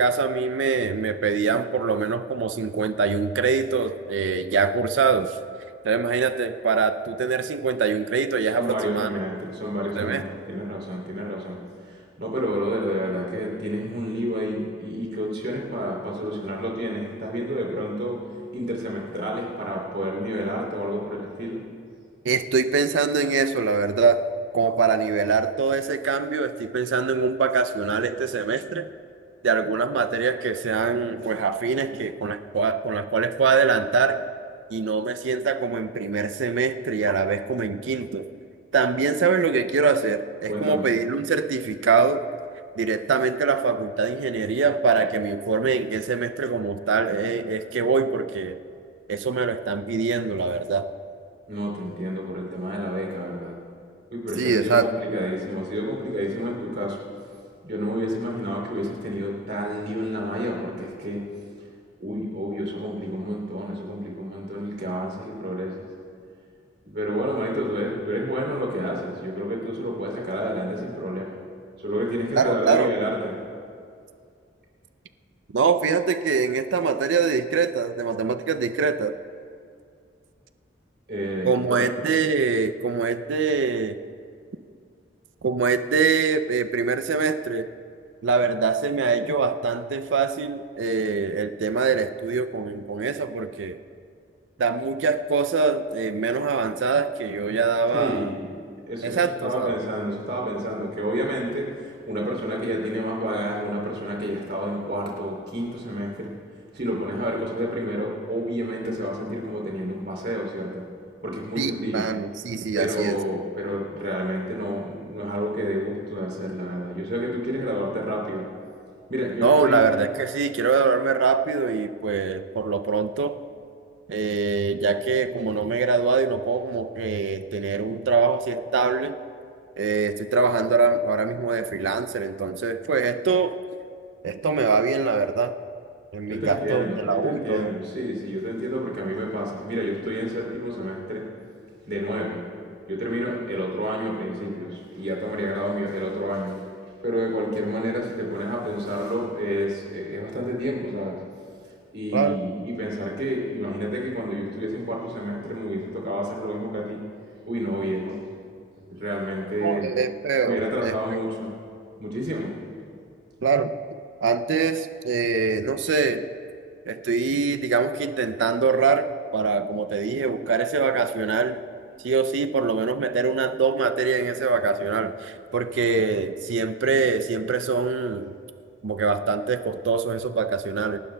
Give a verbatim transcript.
caso a mí me, me pedían por lo menos como cincuenta y un créditos eh, ya cursados. Entonces imagínate, para tú tener cincuenta y un créditos ya es Son varios aproximadamente. semestres, son varios ¿Se ve? semestres, tienes razón, tienes razón. No, pero brother, de verdad que tienes un lío ahí y, y qué opciones para solucionarlo tienes. ¿Estás viendo de pronto intersemestrales para poder nivelarte o algo por el estilo? Estoy pensando en eso, la verdad. Como para nivelar todo ese cambio, estoy pensando en un vacacional este semestre de algunas materias que sean pues afines que, con las, cua- con las cuales pueda adelantar y no me sienta como en primer semestre y a la vez como en quinto. También sabes lo que quiero hacer, es como Cuéntame. pedirle un certificado directamente a la Facultad de Ingeniería para que me informe en qué semestre como tal es, es que voy, porque eso me lo están pidiendo, la verdad. No, te entiendo por el tema de la beca, ¿verdad? Uy, pero eso Sí, ha sido exacto. complicadísimo, ha sido complicadísimo en tu caso. Yo no me hubiese imaginado que hubieses tenido tal lío en la malla, porque es que, uy, obvio, eso complica un montón, eso complica un montón el que avances y progreses. Pero bueno, manito, tú eres, tú eres bueno en lo que haces. Yo creo que tú se lo puedes sacar adelante sin problema. Solo que tienes que Claro, tratar de claro. nivelarte. No, fíjate que en esta materia de discretas, de matemáticas discretas, Eh, como es de, como es de, como es de eh, primer semestre, la verdad se me ha hecho bastante fácil eh, el tema del estudio con, con eso, porque da muchas cosas eh, menos avanzadas que yo ya daba. Sí, eso, eso Exacto, estaba ¿sabes? pensando, eso estaba pensando, que obviamente una persona que ya tiene más bagaje, una persona que ya estaba en cuarto o quinto semestre, si lo pones a ver cosas de primero, obviamente se va a sentir como teniendo un paseo, ¿cierto? Porque es muy Sí, sencillo, mano, sí, sí, así es. pero, pero realmente no, no es algo que dé gusto de hacer, la verdad. Yo sé que tú quieres graduarte rápido. Mira, yo No, la estoy, verdad es que sí, quiero graduarme rápido y pues por lo pronto, eh, ya que como no me he graduado y no puedo como que tener un trabajo así estable, eh, estoy trabajando ahora, ahora mismo de freelancer, entonces pues esto, esto me va bien, la verdad, en Yo mis te gastos de entiendo, la yo te U y entiendo, todo. sí, sí, yo te entiendo porque a mí me pasa. Mira, yo estoy en séptimo semestre de nuevo. Yo termino el otro año a principios y ya tomaría grado mío el otro año. Pero de cualquier manera, si te pones a pensarlo, es, es bastante tiempo, ¿sabes? Claro. Y, y pensar que, imagínate que cuando yo estuviese en cuarto semestre me hubiese tocado hacer lo mismo que a ti. Uy, no, viejo. No, es Realmente me hubiera feo, es atrasado feo. mucho, muchísimo. Claro, antes, eh, no sé, estoy, digamos que intentando ahorrar para, como te dije, buscar ese vacacional, sí o sí, por lo menos meter unas dos materias en ese vacacional, porque siempre, siempre son como que bastante costosos esos vacacionales.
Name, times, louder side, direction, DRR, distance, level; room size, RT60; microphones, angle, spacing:
voice 1, 0.0-5.3 5.8-9.1 10.0-10.2 22.2-24.2 24.5-28.9 29.4-34.2 34.7-38.3 38.7-42.2 42.8-48.6 49.1-50.9 54.4-54.9 72.4-72.9 75.5-79.1 81.4-84.0 85.4-87.7 88.2-93.8 94.6-98.3 99.0-99.8 111.6-113.2 119.4-123.4 124.1-129.1 129.8-133.5 134.2-135.6 136.1-137.7 152.1-152.4 159.6-161.2 163.4-163.7 164.2-166.2 166.9-169.1 169.3-171.6 172.0-178.3 178.8-181.0, right 5 dB, 85° right, 11 dB, 0.5 m, -23 dB
voice 2, 8.5-21.7 40.5-40.9 51.5-53.6 54.1-57.1 57.6-61.3 62.0-65.9 66.8-71.4 71.8-73.5 81.1-81.8 97.9-98.5 98.9-106.3 106.7-111.0 111.2-112.1 112.7-118.6 119.1-119.8 136.3-141.3 141.9-142.6 142.9-146.8 147.0-151.3 151.9-157.1 157.5-158.2 158.9-159.9 160.4-161.6 162.0-162.6, equal, 55° right, -1 dB, 2.9 m, -29 dB
28.0 x 12.0 x 2.2 m, 2.3 s
head